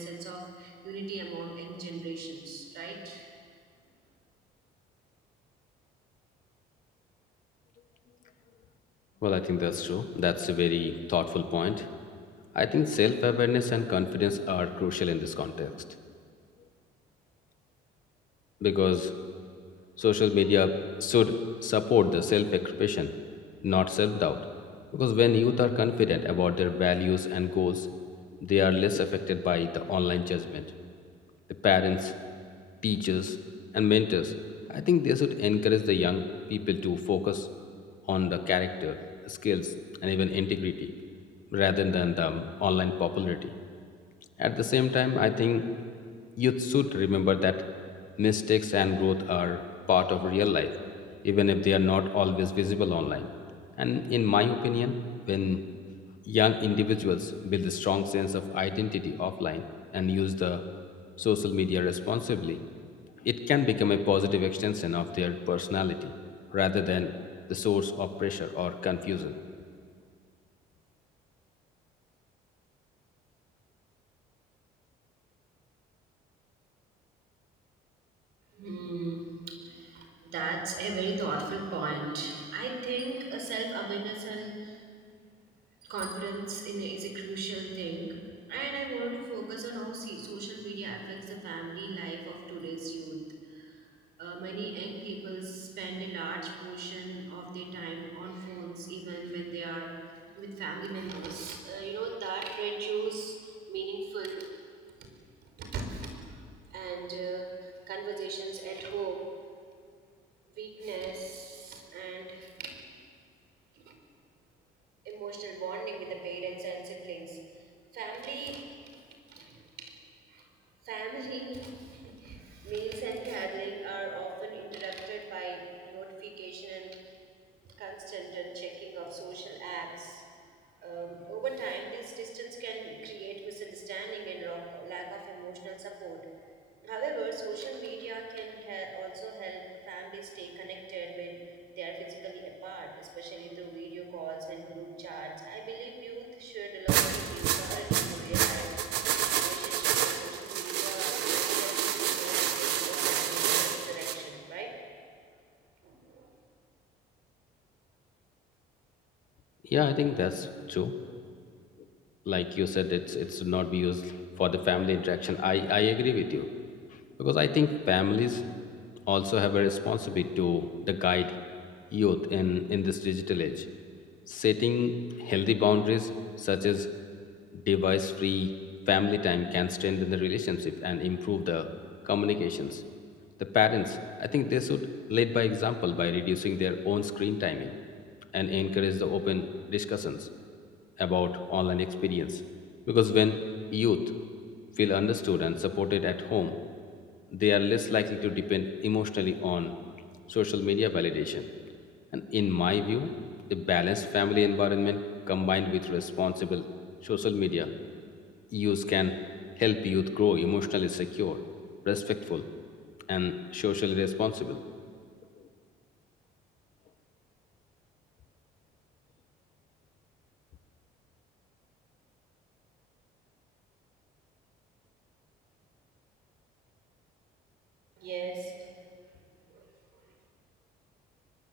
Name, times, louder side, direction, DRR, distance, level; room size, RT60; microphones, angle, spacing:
voice 1, 0.0-3.4 78.5-84.9 85.8-93.9 94.2-104.5 105.0-105.1 105.6-106.4 106.7-109.2 110.6-112.8 113.7-113.9 115.0-119.9 120.3-120.5 120.8-127.1 127.8-130.2 130.8-136.2 136.8-141.4 141.8-149.0 149.3-154.7 155.8-156.3 228.0-228.9 229.5-229.7 229.9-230.1, right 4 dB, 70° right, 5 dB, 5.3 m, -38 dB
voice 2, 9.2-11.9 12.5-15.7 18.6-19.1 20.0-23.1 23.6-24.4 24.9-27.9 28.4-30.6 31.6-32.1 32.8-33.4 33.7-34.3 34.7-37.5 38.1-39.0 39.2-39.7 40.0-40.9 41.5-43.5 44.4-45.7 46.4-47.6 48.2-50.9 51.2-53.3 53.8-54.9 55.3-55.6 56.3-59.6 59.9-60.6 61.2-62.6 63.2-66.1 66.5-67.1 67.5-69.3 159.6-161.1 162.2-166.5 167.2-168.4 169.1-171.3 171.9-173.7 174.3-176.1 176.4-176.9 177.5-178.5 178.9-181.7 182.0-182.8 183.4-184.8 185.1-187.7 188.3-190.3 191.0-192.4 192.9-193.4 193.7-194.0 194.8-196.5 197.3-199.7 200.3-201.5 202.1-203.1 203.5-206.7 207.0-207.7 208.5-209.2 209.6-211.4 211.9-212.5 213.1-214.6, left 8 dB, 50° left, 10 dB, 1.5 m, -27 dB
sound 1, 146.9-154.2, right 10 dB, 90° right, 1.7 m, -29 dB
23.5 x 21.5 x 8.1 m, 2.1 s
cardioid pair, 110°, 17 cm